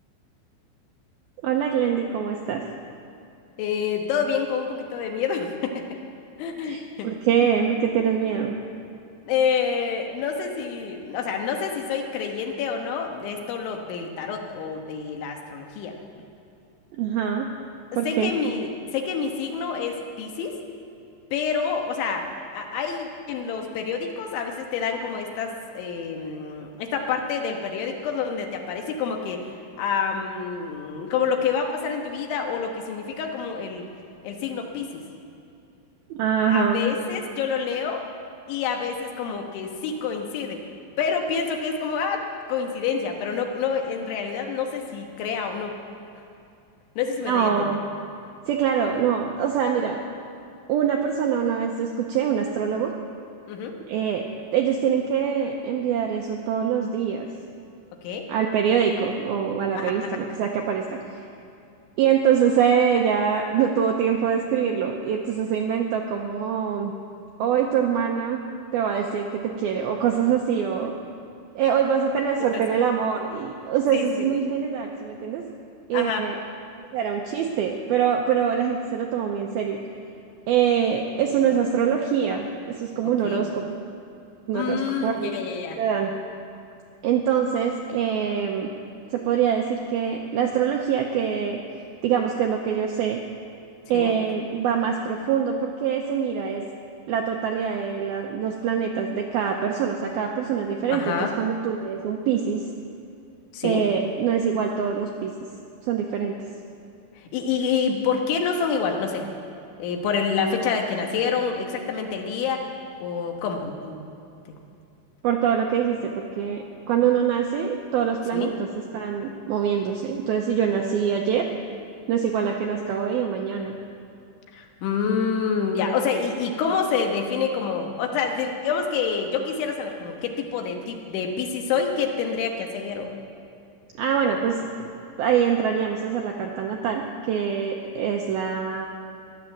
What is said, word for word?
Hola Glendy, ¿cómo estás? Eh, todo bien con un poquito de miedo. ¿Por qué? ¿Por qué tienes miedo? Eh, no sé si, o sea, no sé si soy creyente o no de esto lo del tarot o de la astrología. Ajá. ¿Por Sé que qué? mi, sé que mi signo es Piscis, pero, o sea, a- hay en los periódicos a veces te dan como estas, eh, esta parte del periódico donde te aparece como que, am, como lo que va a pasar en tu vida o lo que significa como el, el signo Piscis. A Ajá. veces yo lo leo y a veces como que sí coincide, pero pienso que es como, ah, coincidencia, pero no, no, en realidad no sé si crea o no. No sé si me doy a entender. No. Sí, claro, no. O sea, mira, una persona una vez yo escuché, un astrólogo, Ujú. eh, ellos tienen que enviar eso todos los días Ok. al periódico o a la Ajá, revista, lo que sea que ajá. aparezca. Y entonces ella no tuvo tiempo de escribirlo y entonces se inventó como, hoy tu hermana te va a decir que te quiere o cosas así o eh, hoy vas a tener suerte en el Así. amor y o sea, eso Sí, sí, es muy sí. general, ¿sí me entiendes? Ajá. Eh, o sea, era un chiste, pero, pero la gente se lo tomó muy en serio. Eh, eso no es astrología, eso es como un Ok. horóscopo, un horóscopo Mm, ya, ahí ya, que ya. te dan. Entonces, em, se podría decir que la astrología, que digamos que es lo que yo sé, Simón. eh, va más profundo porque se mira es la totalidad de la- los planetas de cada persona, o sea, cada persona es diferente. Entonces, cuando Ajá. tú ves un Piscis, eh, no Sí. es igual todos los Piscis, son diferentes. ¿Y, y, y por qué no son igual? No sé. Eh, ¿por el- la fecha de que nacieron, exactamente el día o cómo? Sí. Por todo lo que dijiste, porque cuando uno nace, todos los planetas ¿Sí? están moviéndose. Entonces, si yo nací ayer, no es igual a que nazca hoy o mañana. Mm, ya, o sea, ¿y, y cómo se define como, o sea, de- digamos que yo quisiera saber como qué tipo de, tip- de Piscis soy, qué tendría que hacer o... Ah, bueno, pues ahí entraríamos a hacer la carta natal, que es la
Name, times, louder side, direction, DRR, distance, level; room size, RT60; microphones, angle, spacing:
voice 1, 1.4-2.6 6.7-8.5 16.9-17.5 17.9-18.3 36.1-36.9 47.3-47.8 48.5-50.0 50.7-52.9 53.9-57.3 58.3-61.2 62.0-66.9 67.4-68.4 68.7-70.9 71.6-75.4 75.9-76.4 76.9-79.8 80.5-83.8 84.5-85.4 85.8-86.1 87.0-88.7 89.1-91.6 92.0-93.2 93.9-96.6 97.1-102.6 103.6-105.3 105.8-106.4 115.2-118.7 118.9-121.5 122.1-123.7 134.0-134.9 135.2-138.9, right 8 dB, 85° right, 1 dB, 2.2 m, -24 dB
voice 2, 3.6-5.9 6.4-7.1 9.2-15.9 18.1-20.6 21.3-22.2 22.5-29.4 29.8-33.8 34.2-35.0 36.5-38.1 38.5-40.6 41.0-45.8 47.0-47.7 53.5-53.8 58.0-58.3 59.8-60.2 72.5-72.6 73.9-74.3 75.9-76.2 83.2-83.4 84.5-85.8 93.9-94.1 100.9-101.3 103.5-103.9 107.3-109.3 109.8-112.7 113.0-114.0 114.5-114.6 118.3-118.5 124.5-133.1, left 6 dB, 80° left, 3 dB, 3.7 m, -27 dB
16.0 x 11.5 x 7.4 m, 2.6 s
omnidirectional pair, 5.4 m